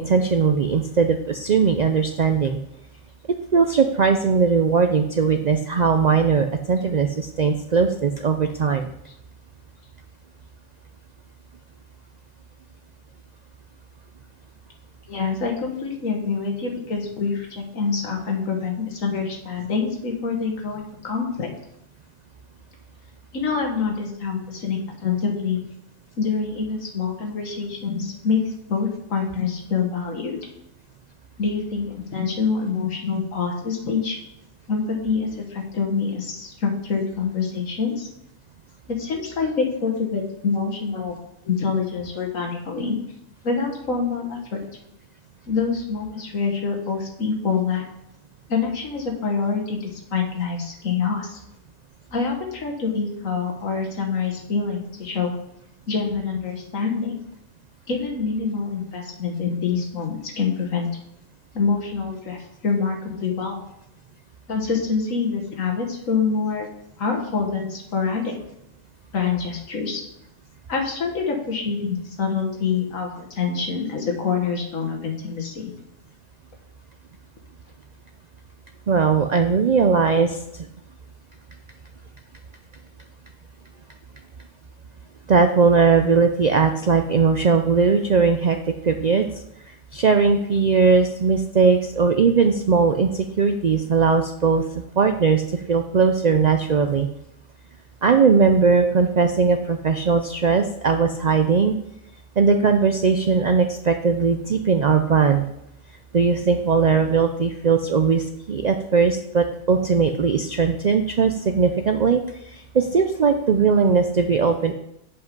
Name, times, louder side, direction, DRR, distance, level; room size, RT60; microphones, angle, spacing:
voice 1, 0.0-2.6 3.5-8.9 78.9-80.4 85.3-89.3 89.9-95.4 95.7-97.1 98.0-101.8 102.4-105.4 106.1-114.7, right 5 dB, 80° right, 7 dB, 0.3 m, -19 dB
voice 2, 15.1-21.5 23.3-25.6 26.2-28.4 28.7-30.4 31.4-34.2 34.7-38.1 39.0-41.2 41.5-43.0 43.4-44.6 45.5-47.8 48.5-51.4 52.1-55.3 55.9-57.1 57.9-60.9 61.5-63.6 64.5-66.7 67.0-68.3 69.1-70.0 70.7-75.7, left 5 dB, 70° left, 1 dB, 1.9 m, -26 dB
7.9 x 5.5 x 5.3 m, 0.79 s
omnidirectional pair, 1.4 m